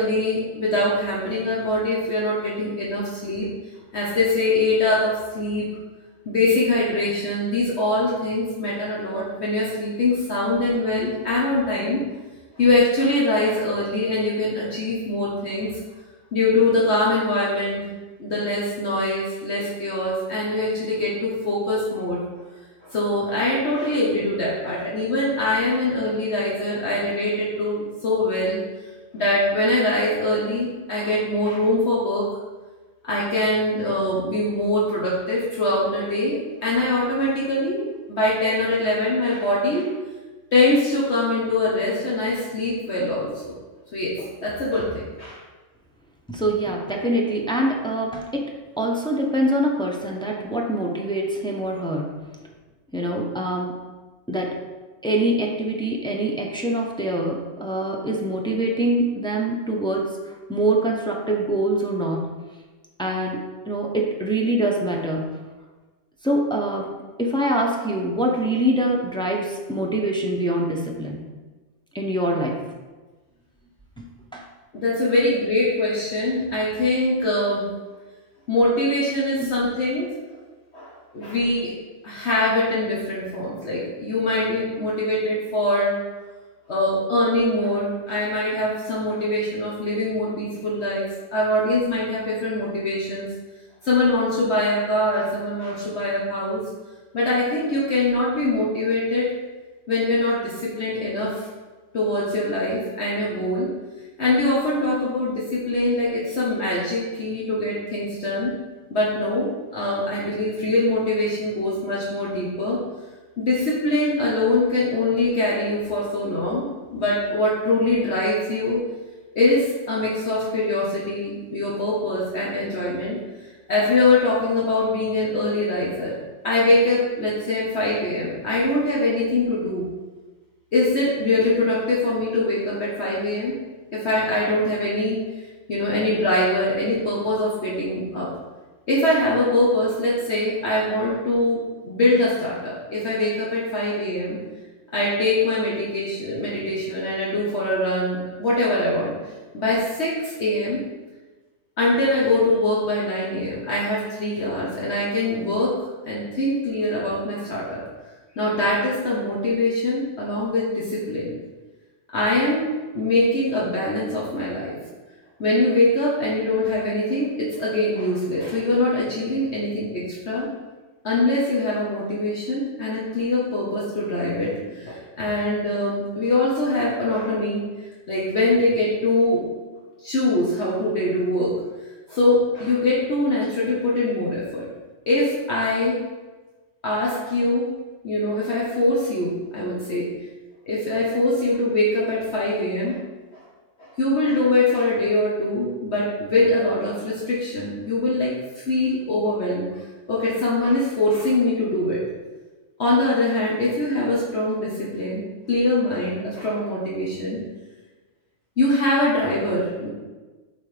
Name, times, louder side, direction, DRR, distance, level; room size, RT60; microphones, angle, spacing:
voice 1, 0.0-3.5 3.9-5.6 6.3-12.0 12.6-15.7 16.3-17.9 18.2-22.2 22.8-28.6 29.1-32.2 33.0-39.9 40.5-43.5 43.9-44.1 44.4-45.4 74.7-77.6 78.5-80.1 80.7-81.7 82.0-86.0 86.7-91.0 91.3-93.3 93.8-96.6 97.1-99.3 99.9-101.5 101.9-103.7 104.2-108.5 108.9-112.8 113.4-118.8 119.3-123.2 123.7-126.1 126.4-129.9 130.7-133.6 133.9-135.2 135.7-138.3 138.9-144.4 144.9-149.1 149.5-150.8 151.8-155.7 156.0-157.8 158.4-161.3 162.1-164.8 165.4-170.5 171.0-177.6 178.1-179.4 180.0-181.5 182.1-184.6 185.1-186.0 186.8-187.7 188.0-190.0 190.7-193.0 193.3-193.4 193.8-198.3 198.7-199.6 200.1-202.0 202.8-207.4 208.6-209.9, left 2 dB, 60° left, -6 dB, 1.3 m, -23 dB
voice 2, 46.3-48.5 48.8-52.2 52.9-53.8 54.3-54.6 55.0-62.2 63.0-65.2 66.2-66.9 67.2-71.2 71.9-72.6 74.0-74.1 74.3-74.4 79.4-79.5, right 1 dB, 5° left, -1 dB, 0.4 m, -24 dB
8.7 x 3.8 x 3.3 m, 1.3 s
omnidirectional pair, 1.4 m